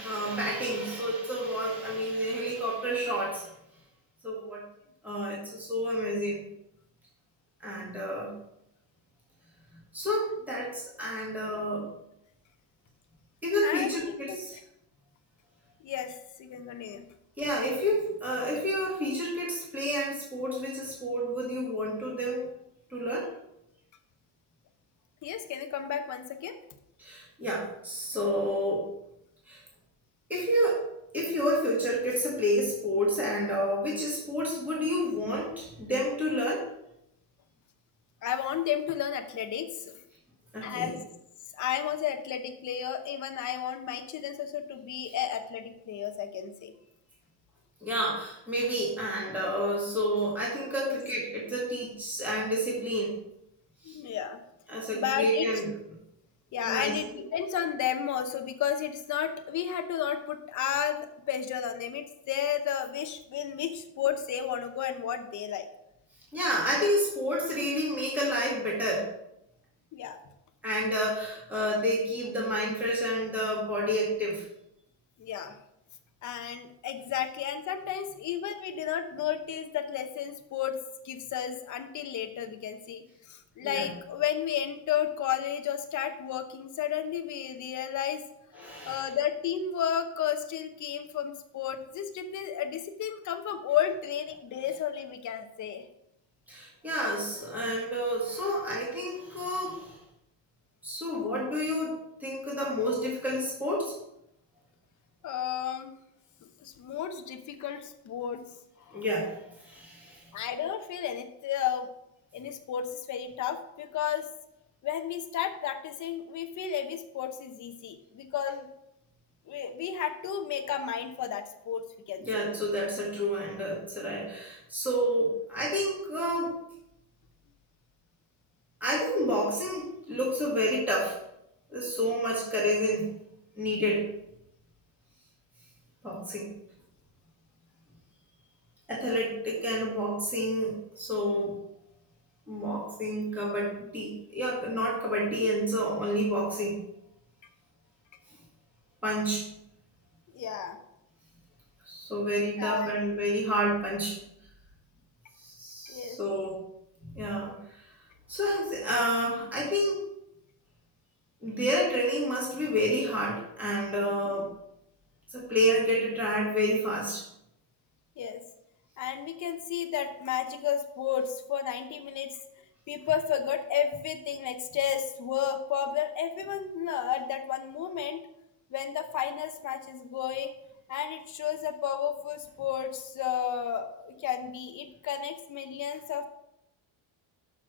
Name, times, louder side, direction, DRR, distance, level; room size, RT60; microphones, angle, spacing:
voice 1, 0.0-3.5 4.2-4.6 5.0-6.4 7.6-8.4 9.9-11.9 13.4-14.6 17.4-22.5 22.9-23.3 27.0-28.9 29.5-29.6 30.3-30.8 31.1-36.7 40.5-41.0 47.8-53.2 53.8-54.0 54.7-55.7 56.6-57.0 66.3-69.1 70.6-74.4 83.6-83.9 88.6-89.1 96.5-100.0 100.8-103.9 108.9-110.3 122.2-126.6 128.8-131.2 131.7-133.2 133.5-134.1 136.0-136.5 138.9-141.6 142.5-146.8 149.0-149.5 151.9-154.2 155.4-156.6 157.0-157.9 158.3-160.0 161.4-164.5 165.3-167.2, equal, 5° right, -6 dB, 2.1 m, -29 dB
voice 2, 13.6-14.4 15.8-17.0 25.2-26.6 38.2-40.0 40.6-41.0 41.5-46.7 50.9-51.0 53.8-54.4 54.9-55.5 56.5-65.7 69.9-70.2 75.2-75.6 76.2-80.8 81.0-88.2 88.6-95.8 105.2-106.0 106.6-108.4 108.9-109.0 110.3-111.9 112.3-114.3 114.8-118.7 119.5-122.4 150.3-150.8 152.6-152.9 155.9-156.2 168.2-168.4 169.0-172.4 172.9-178.2 178.7-180.5 180.9-186.3, left 9 dB, 40° left, 7 dB, 0.8 m, -32 dB
6.7 x 6.0 x 6.1 m, 0.82 s
cardioid pair, 170°, 47 cm